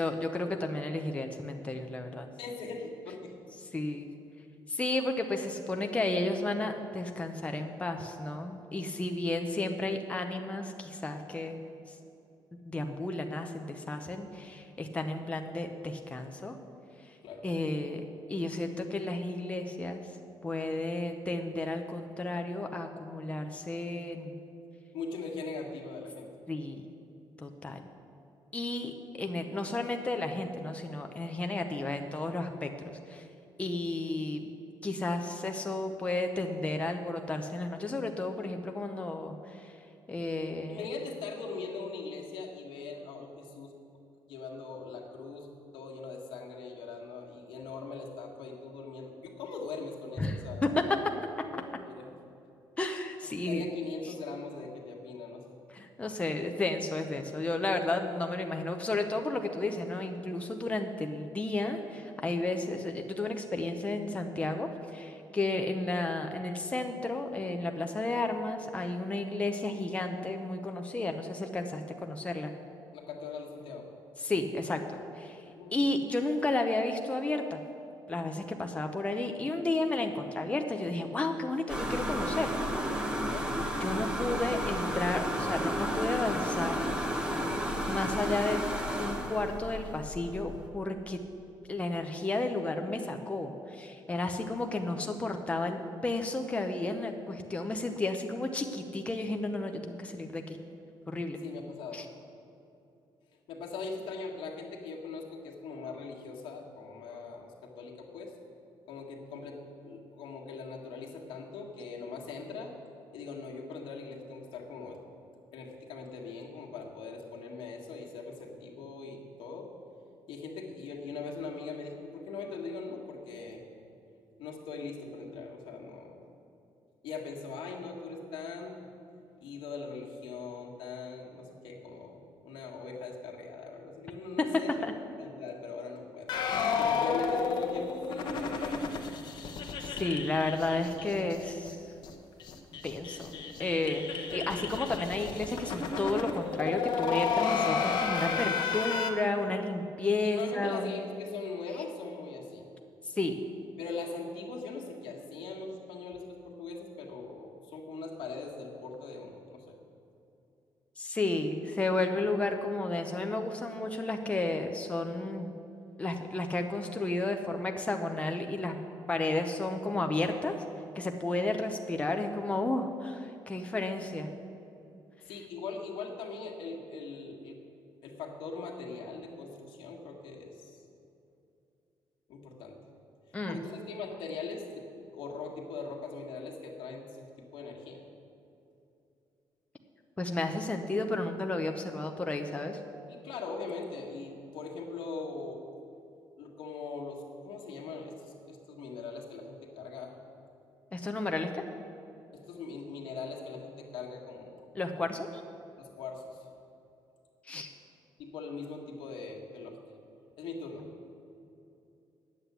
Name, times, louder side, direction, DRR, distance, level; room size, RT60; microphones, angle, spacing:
voice 1, 0.0-2.3 3.7-4.1 4.7-11.7 12.6-16.6 17.4-18.0 18.3-20.0 20.4-24.4 26.5-26.8 27.4-27.8 28.5-28.9 29.2-33.2 33.6-34.5 34.8-39.7 40.1-40.8 50.2-50.7 52.8-53.7 55.7-72.5 74.2-74.8 75.1-75.4 75.7-77.6 78.1-82.5 83.8-86.9 87.8-88.6 89.0-91.2 91.7-100.6 101.1-101.4 101.9-102.1 134.8-134.9 139.8-141.8 142.8-143.3 143.6-151.0 153.1-153.4 161.0-165.5 166.0-168.7 169.1-170.5 170.9-174.3 183.3-183.6 190.2-192.8 200.9-201.6 204.7-205.3 207.5-207.7, left 2 dB, 15° left, 4 dB, 0.7 m, -32 dB
voice 2, 2.4-3.4 17.2-17.5 24.9-26.3 40.7-43.7 44.3-50.7 51.5-52.1 53.3-55.4 72.9-73.9 75.5-75.7 83.2-83.5 101.4-102.1 103.5-108.3 108.9-112.7 113.1-115.0 115.5-119.7 120.3-123.6 124.4-126.2 127.0-128.9 129.4-134.7 135.2-138.8 150.2-152.7 153.8-159.8 175.2-177.6 178.0-180.8 182.3-182.8 183.5-184.9 185.1-187.1 187.4-188.0 193.1-195.6 196.4-200.2 202.3-204.7 205.8-206.5 208.2-209.8 210.4-210.9, left 4 dB, 90° left, -1 dB, 1.7 m, -41 dB
sound 1, 81.7-90.7, equal, 10° right, 1.1 m, -32 dB
sound 2, 136.3-141.4 141.6-141.7 142.0-142.1 142.4-149.1, left 6 dB, 65° left, 1.0 m, -32 dB
9.8 x 8.0 x 8.2 m, 2.6 s
cardioid pair, 135°, 8 cm